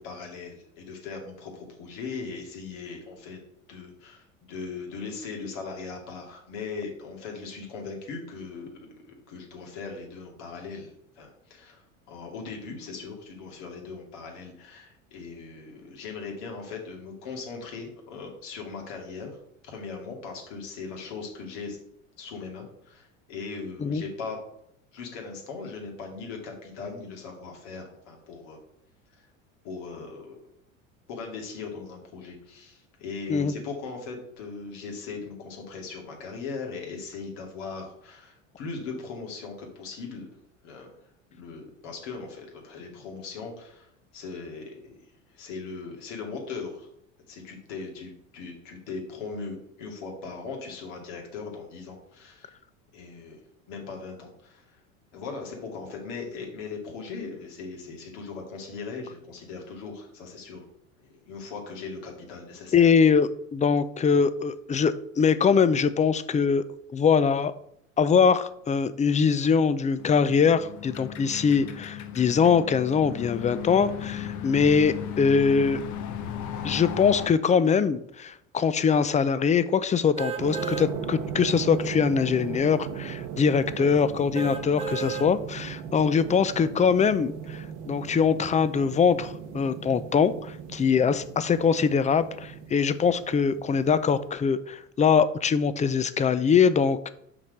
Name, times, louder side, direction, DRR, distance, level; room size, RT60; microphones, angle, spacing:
voice 1, 0.0-3.4 3.7-8.8 9.3-19.3 19.6-21.8 22.2-24.4 24.9-28.6 29.1-29.3 29.6-30.4 31.1-40.3 40.6-40.9 41.3-46.9 47.3-52.6 52.9-53.4 53.7-54.8 55.1-60.6 61.0-62.9 83.8-84.0, left 4 dB, 70° left, 0 dB, 2.5 m, -39 dB
voice 2, 62.7-66.6 66.9-67.5 68.0-75.8 76.6-97.1, left 6 dB, 20° left, 14 dB, 0.5 m, -23 dB
sound 1, 70.0-77.3, left 9 dB, 50° left, 0.9 m, -36 dB
sound 2, 80.2-80.9 81.4-81.5 84.3-85.3 85.8-85.9, right 6 dB, 15° right, 0.9 m, -33 dB
sound 3, 80.4-94.3, right 7 dB, 50° right, 0.9 m, -38 dB
6.0 x 4.5 x 6.4 m, 0.74 s
hypercardioid pair, 85°, 38 cm